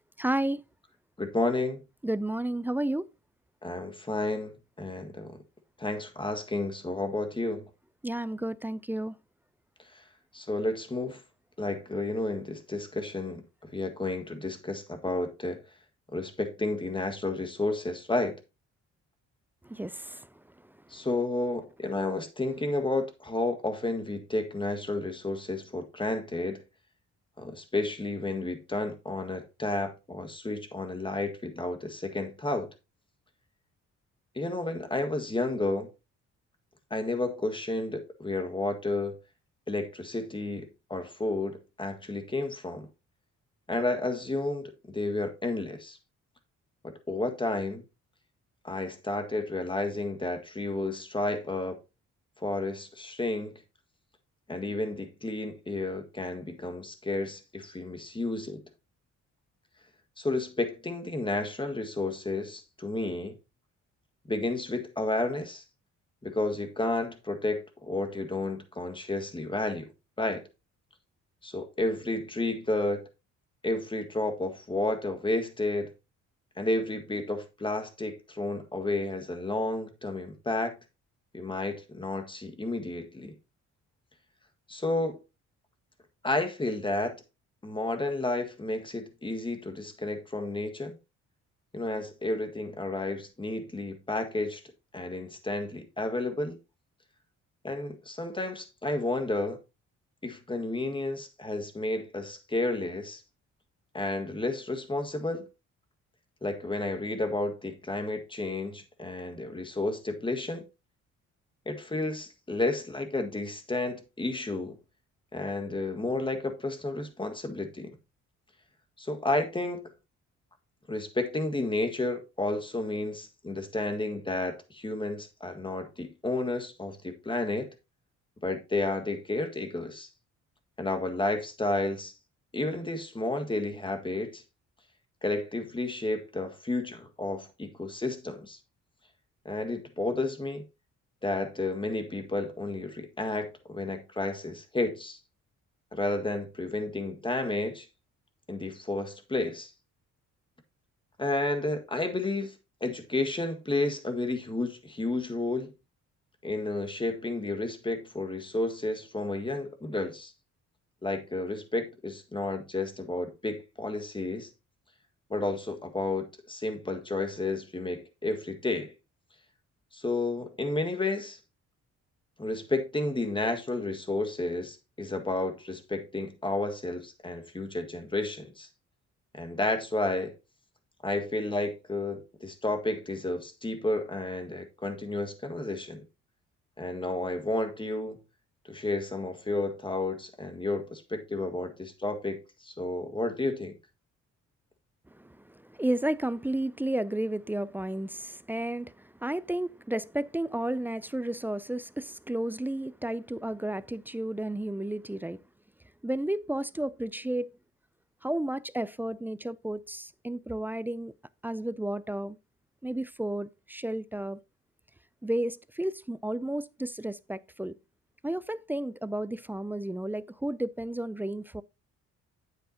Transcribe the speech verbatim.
Hi, Good morning. good morning. How are you? I'm fine, and um, thanks for asking. So, how about you? Yeah, I'm good, thank you. So, let's move. Like, uh, you know, in this discussion, we are going to discuss about uh, respecting the natural resources, right? Yes. So, you know, I was thinking about how often we take natural resources for granted, uh, especially when we turn on a tap or switch on a light without a second thought. You know, when I was younger, I never questioned where water, electricity, or food actually came from, and I assumed they were endless. But over time, I started realizing that rivers dry up, forests shrink, and even the clean air can become scarce if we misuse it. So, respecting the natural resources to me begins with awareness because you can't protect what you don't consciously value, right? So every tree cut, every drop of water wasted, and every bit of plastic thrown away has a long term impact we might not see immediately. So I feel that modern life makes it easy to disconnect from nature, you know, as everything arrives neatly packaged and instantly available. And sometimes I wonder if convenience has made us careless and less responsible. Like when I read about the climate change and resource depletion, it feels less like a distant issue and uh, more like a personal responsibility. So I think respecting the nature also means understanding that humans are not the owners of the planet, but they are the caretakers. And our lifestyles, even these small daily habits, collectively shape the future of ecosystems. And it bothers me that uh, many people only react when a crisis hits rather than preventing damage in the first place. And uh, I believe education plays a very huge, huge role in uh, shaping the respect for resources from a young adults. Like uh, respect is not just about big policies, but also about simple choices we make every day. So, in many ways, respecting the natural resources is about respecting ourselves and future generations. And that's why I feel like uh, this topic deserves deeper and uh, continuous conversation. And now I want you to share some of your thoughts and your perspective about this topic. So, what do you think? Yes, I completely agree with your points. And I think respecting all natural resources is closely tied to our gratitude and humility, right? When we pause to appreciate how much effort nature puts in providing us with water, maybe food, shelter, waste feels m- almost disrespectful. I often think about the farmers, you know, like who depends on rainfall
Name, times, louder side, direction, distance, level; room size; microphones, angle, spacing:
voice 1, 0.2-0.6 2.0-3.1 8.0-9.1 19.6-20.3 195.2-195.4 195.7-205.4 206.0-207.5 208.2-211.1 211.4-212.4 212.8-214.4 215.2-217.8 218.2-221.6, right 1 dB, 5° right, 0.3 m, -32 dB
voice 2, 1.2-1.8 3.6-5.4 5.8-7.6 9.9-10.0 10.3-11.2 11.6-13.4 13.7-15.6 16.1-18.3 20.9-26.6 27.4-32.7 34.3-35.9 36.9-39.2 39.7-42.9 43.7-46.0 46.8-47.8 48.6-51.8 52.4-53.5 54.5-58.6 60.2-63.3 64.3-65.6 66.2-69.9 70.2-70.4 71.4-73.0 73.6-75.9 76.6-80.7 81.3-83.3 84.7-85.2 86.2-87.2 87.6-90.9 91.7-94.6 94.9-96.6 97.6-99.6 100.2-103.2 103.9-105.4 106.4-110.7 111.6-114.8 115.3-117.9 119.0-119.9 120.9-127.7 128.4-130.1 130.8-132.1 132.5-134.4 135.2-138.6 139.4-140.6 141.2-145.2 145.9-147.9 148.5-149.7 151.2-152.5 152.8-155.7 156.4-160.3 161.0-164.5 165.3-168.9 169.9-171.4 172.4-178.7 179.3-180.3 181.0-186.0 186.8-188.2 188.7-193.7, left 2 dB, 15° left, 1.6 m, -31 dB
9.0 x 7.9 x 2.8 m
cardioid pair, 90°, 30 cm